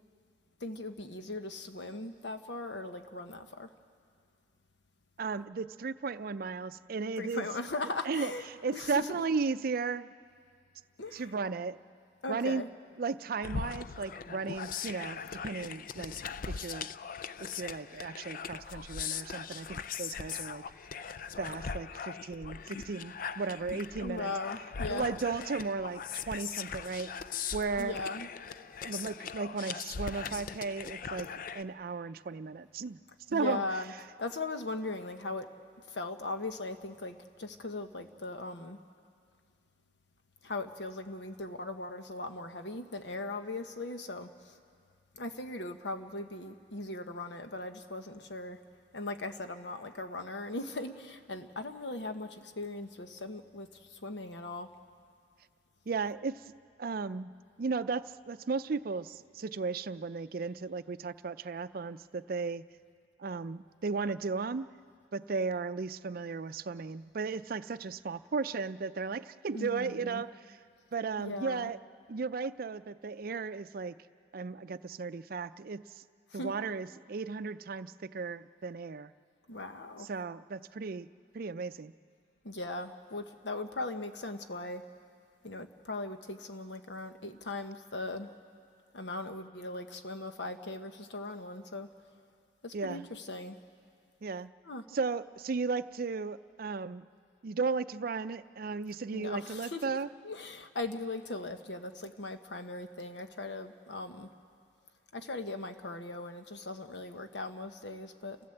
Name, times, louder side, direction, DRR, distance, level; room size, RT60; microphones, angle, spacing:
voice 1, 0.6-3.7 7.2-8.5 8.7-9.2 11.0-11.3 12.2-12.7 24.0-25.1 27.8-28.3 33.3-33.9 34.2-35.5 35.9-38.8 40.4-44.6 45.1-48.6 48.9-54.7 69.5-70.2 71.2-71.7 76.3-76.5 79.5-80.1 82.4-84.8 85.4-88.3 88.9-91.9 92.6-93.6 94.6-94.8 99.1-100.0 100.2-104.3 105.1-108.4, left 2 dB, 85° left, 7 dB, 1.2 m, -39 dB
voice 2, 5.2-7.5 8.0-8.3 8.6-10.1 11.1-11.8 12.3-12.6 13.0-16.1 16.5-16.9 17.4-20.6 21.4-24.3 24.9-27.1 27.5-28.0 28.8-31.3 31.5-33.0 33.3-33.6 55.9-56.4 56.8-57.3 57.6-62.6 63.2-64.6 65.1-70.3 70.9-71.8 72.1-74.0 74.3-76.0 76.3-79.1 80.0-81.1 81.3-81.9 92.7-93.1 94.2-94.5 94.9-97.1 97.4-100.1, right 4 dB, 55° right, 13 dB, 0.5 m, -35 dB
sound 1, 13.4-31.6, left 6 dB, 50° left, 0.5 m, -40 dB
29.5 x 15.0 x 7.9 m, 2.2 s
head